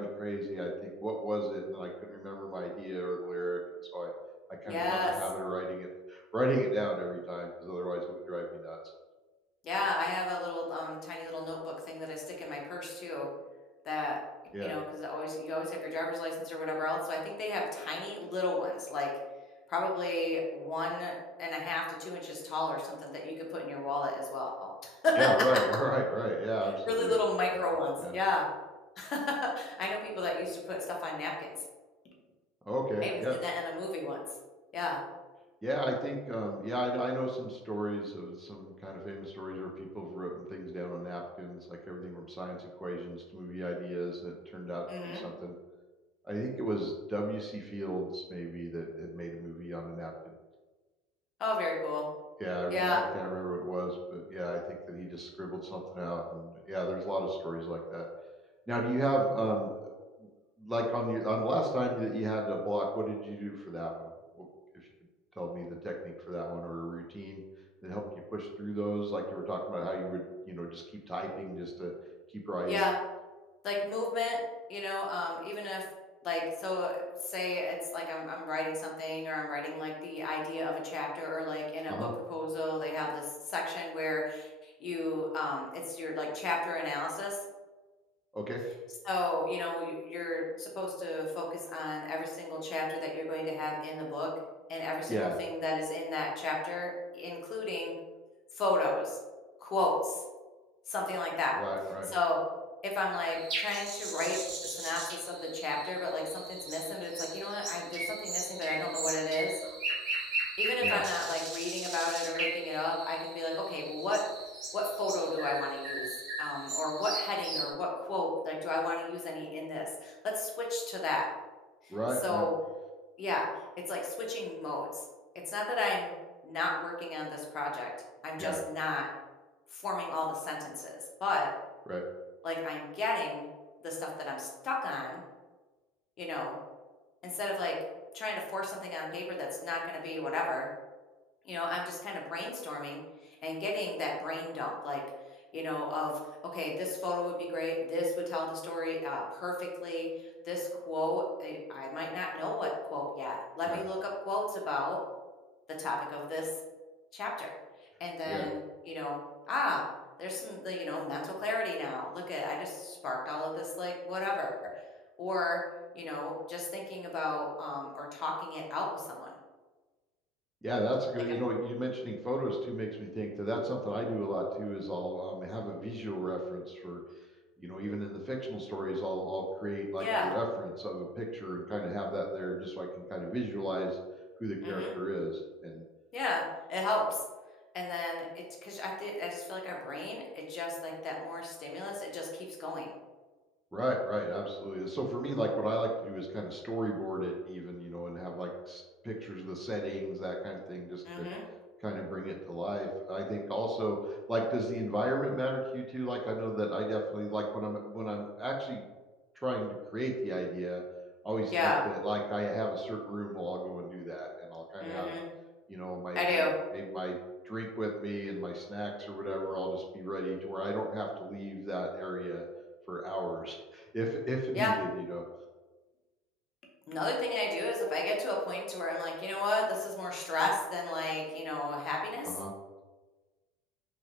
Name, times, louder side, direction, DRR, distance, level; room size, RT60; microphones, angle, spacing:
voice 1, 0.0-3.6 3.9-4.1 4.6-8.8 14.5-14.7 25.2-27.2 27.5-27.6 28.0-28.1 32.7-33.4 35.6-45.5 46.2-50.3 52.4-58.1 58.7-60.0 60.6-64.1 64.4-64.5 65.4-67.4 67.8-68.0 68.3-71.9 72.3-72.8 81.9-82.1 88.3-88.6 95.1-95.4 101.6-102.1 110.8-111.0 121.9-122.4 128.4-128.6 131.9-132.0 153.7-153.8 158.3-158.5 170.6-177.0 177.6-184.0 184.4-185.8 193.7-201.3 201.8-208.8 209.4-210.8 211.2-215.1 215.7-217.2 217.4-222.4 222.9-225.2 232.2-232.5, right 1 dB, 10° right, -1 dB, 0.5 m, -35 dB
voice 2, 4.6-5.1 9.6-13.3 13.8-14.2 14.6-19.1 19.7-25.3 26.9-28.5 29.0-31.5 33.0-34.2 34.7-35.0 44.9-45.2 51.4-52.0 52.7-53.0 72.7-72.9 73.6-74.4 74.7-75.8 76.2-83.2 83.5-87.4 89.0-94.3 94.7-97.9 98.5-99.2 99.6-100.2 100.9-101.6 102.1-102.4 102.8-104.4 104.7-109.5 110.6-114.3 114.7-116.1 116.4-121.3 121.8-121.9 122.2-122.5 123.2-123.5 123.9-124.9 125.5-126.1 126.4-127.9 128.2-129.1 129.7-131.5 132.4-133.5 133.8-135.2 136.2-136.6 137.2-137.8 138.1-140.7 141.4-143.0 143.4-145.0 145.5-146.1 146.5-155.0 155.8-156.5 157.1-157.5 158.0-158.6 158.9-159.2 159.5-159.8 160.2-164.6 165.2-165.6 165.9-169.3 171.3-171.4 180.0-180.3 184.6-184.9 186.1-186.4 186.7-187.2 187.7-192.9 201.0-201.4 211.5-211.8 214.8-215.2 216.1-216.5 224.5-224.7 226.9-232.3, left 2 dB, 45° left, 0 dB, 0.8 m, -34 dB
sound 1, 103.1-117.7, right 2 dB, 55° right, 1.1 m, -38 dB
3.1 x 2.6 x 3.0 m, 1.2 s
supercardioid pair, 115°, 0 cm